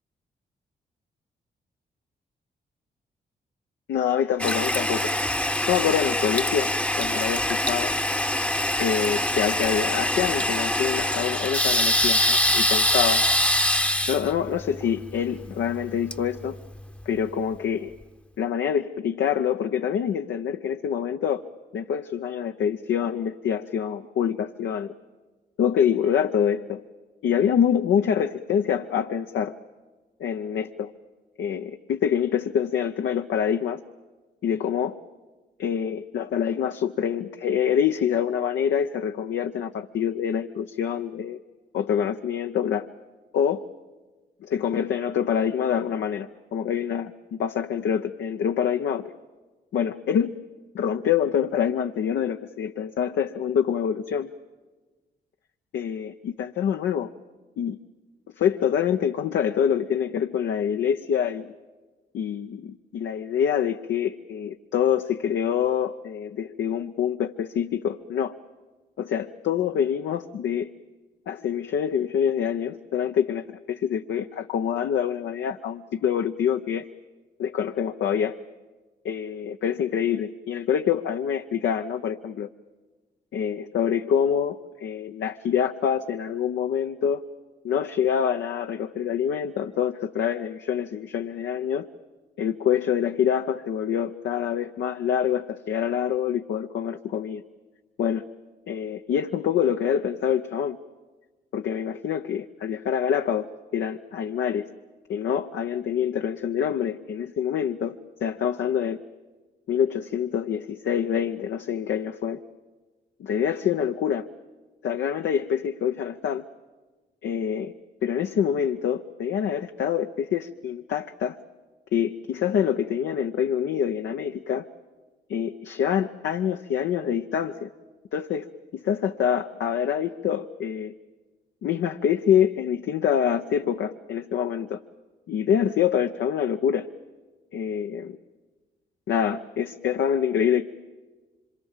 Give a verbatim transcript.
No, a mí tampoco, a mí tampoco. Yo me acuerdo en el colegio, cuando lo había escuchado, eh, que, que hacían como que unas, unas analogías, ¿no? Y pensaban. No, no, no sé si él realmente dijo eso, pero como que la manera de explicarlo, porque también hay que entender que en ese momento, después de sus años de expedición, investigación, publicación, tuvo que divulgar todo esto. Y había mu- mucha resistencia a, a pensar en esto. Eh, viste que en I P C te enseñan el tema de los paradigmas y de cómo eh, los paradigmas sufren crisis de alguna manera y se reconvierten a partir de la inclusión de otro conocimiento, bla. O se convierte en otro paradigma de alguna manera, como que hay una, un pasaje entre, otro- entre un paradigma y otro. Bueno, él rompió con todo el paradigma anterior de lo que se pensaba hasta ese momento como evolución eh, y planteó algo nuevo. Y fue totalmente en contra de todo lo que tiene que ver con la iglesia y, y- y la idea de que eh, todo se creó eh, desde un punto específico. No, o sea, todos venimos de hace millones y millones de años, solamente que nuestra especie se fue acomodando de alguna manera a un ciclo evolutivo que desconocemos todavía, eh, pero es increíble. Y en el colegio a mí me explicaban, ¿no? Por ejemplo, eh, sobre cómo eh, las jirafas en algún momento no llegaban a recoger el alimento, entonces a través de millones y millones de años, el cuello de la jirafa se volvió cada vez más largo hasta llegar al árbol y poder comer su comida. Bueno, eh, y es un poco lo que había pensado el chabón, porque me imagino que al viajar a Galápagos eran animales que no habían tenido intervención del hombre en ese momento, o sea, estamos hablando de mil ochocientos dieciséis, veinte, no sé en qué año fue, debe haber sido una locura. O sea, claramente hay especies que hoy ya no están, eh, pero en ese momento debían haber estado especies intactas que quizás en lo que tenían en Reino Unido y en América, eh, llevaban años y años de distancia. Entonces, quizás hasta habrá visto eh, misma especie en distintas épocas en ese momento. Y debe haber sido para el chabón una locura. Eh, nada, es, es realmente increíble.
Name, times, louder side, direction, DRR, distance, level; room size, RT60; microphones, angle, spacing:
voice 1, 3.9-5.1 5.6-7.9 8.8-13.3 14.1-16.6 17.1-17.9 18.4-21.4 21.7-24.9 25.6-26.8 27.2-29.6 30.2-30.9 31.4-33.8 34.4-35.0 35.6-41.4 41.7-42.9 43.3-43.7 44.4-49.1 49.7-50.4 50.7-54.3 55.7-57.1 57.6-57.8 58.4-61.5 62.1-68.3 69.0-70.7 71.3-76.9 77.4-78.4 79.0-82.5 83.3-87.2 87.6-91.9 92.4-97.4 98.0-98.2 98.7-100.8 101.5-104.7 105.1-109.0 109.7-112.4 113.2-114.3 114.8-116.5 117.2-117.7 118.0-121.4 121.9-124.6 125.3-127.7 128.1-130.9 131.6-134.8 135.3-136.9 137.5-138.2 139.1-140.6, left 8 dB, 75° left, 6 dB, 0.7 m, -26 dB
Toilet flush, 4.4-17.0, left 1 dB, 5° left, 0.8 m, -24 dB
25.5 x 23.5 x 7.3 m, 1.3 s
supercardioid pair, 45°, 19 cm